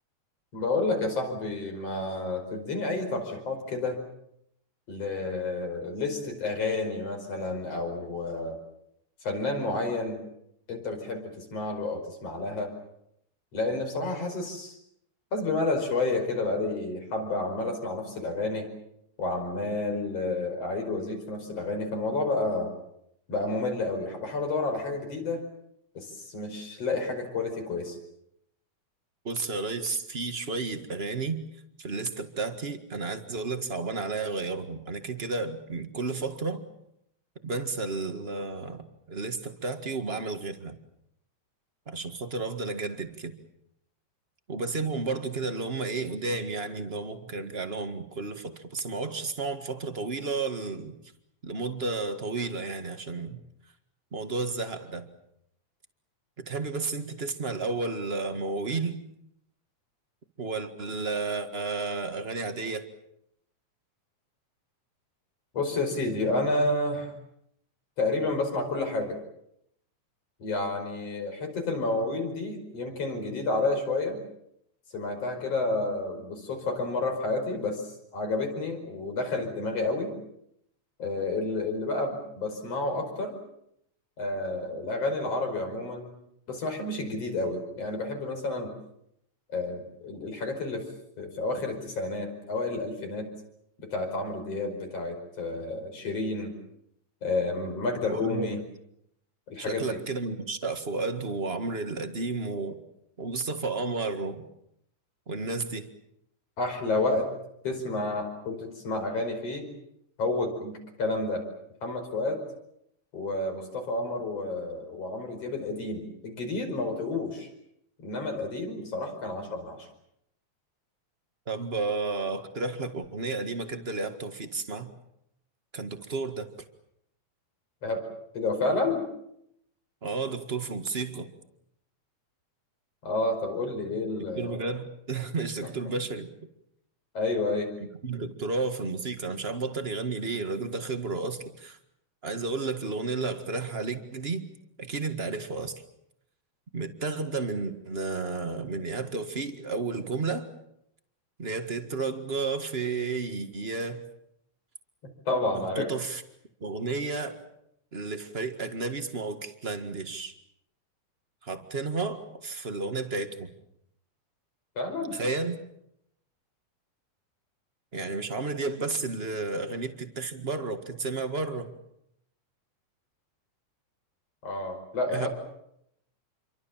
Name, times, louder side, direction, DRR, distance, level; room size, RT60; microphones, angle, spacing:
voice 1, 0.5-4.0 4.9-8.6 9.2-10.2 10.7-12.7 13.5-14.8 15.3-18.7 19.2-22.7 23.3-25.4 25.9-28.0 65.5-67.1 68.0-69.2 70.4-74.2 74.9-80.1 81.0-83.3 84.2-86.1 86.5-88.7 89.5-90.9 91.2-93.3 93.9-96.5 97.2-98.6 99.5-100.0 106.6-107.3 107.6-109.7 110.2-111.4 111.8-112.4 113.1-117.5 118.0-119.9 127.8-128.0 128.3-129.0 133.0-134.6 135.6-135.7 137.1-137.7 155.0-155.9 164.8-165.2 174.4-175.3, left 2 dB, 55° left, 5 dB, 6.1 m, -30 dB
voice 2, 29.2-31.4 31.8-36.6 37.4-40.8 41.9-43.3 44.5-51.0 51.4-53.4 54.1-55.1 56.4-59.0 60.4-62.9 98.1-98.5 99.6-102.8 103.2-104.4 105.3-105.9 121.5-124.9 125.7-126.5 130.0-131.3 134.4-136.3 138.0-141.8 142.2-144.5 144.8-145.7 146.7-150.5 151.4-154.0 155.7-156.2 156.6-157.4 157.9-160.3 161.4-163.5 165.1-165.6 167.9-171.7 175.1-175.3, right 3 dB, 25° right, 7 dB, 1.5 m, -32 dB
28.0 x 24.0 x 7.4 m, 0.77 s
omnidirectional pair, 3.4 m